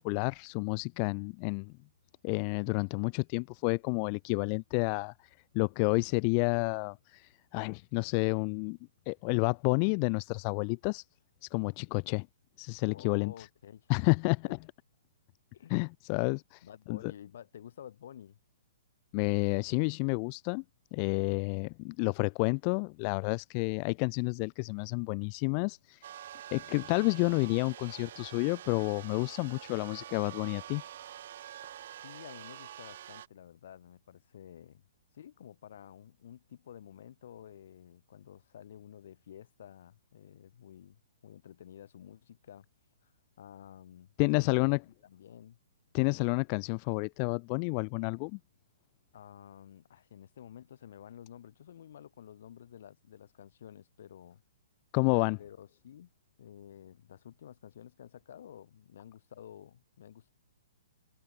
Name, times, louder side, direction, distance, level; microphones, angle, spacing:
voice 1, 0.0-1.7 2.2-8.8 9.1-11.0 11.4-12.3 12.6-13.3 13.9-14.4 15.7-17.1 19.1-20.6 20.9-26.0 26.5-30.8 44.2-44.8 45.9-48.4 54.9-55.4, left 40 dB or more, 35° left, 0.8 m, -30 dB
voice 2, 12.9-13.9 14.4-14.5 15.5-15.8 16.6-18.4 32.0-34.9 35.1-42.7 43.0-43.1 43.4-45.6 49.1-54.4 55.4-56.1 56.4-60.3, left 10 dB, 60° left, 6.9 m, -51 dB
sound 1, 26.0-33.3, right 11 dB, 60° right, 1.3 m, -47 dB
hypercardioid pair, 130°, 0 cm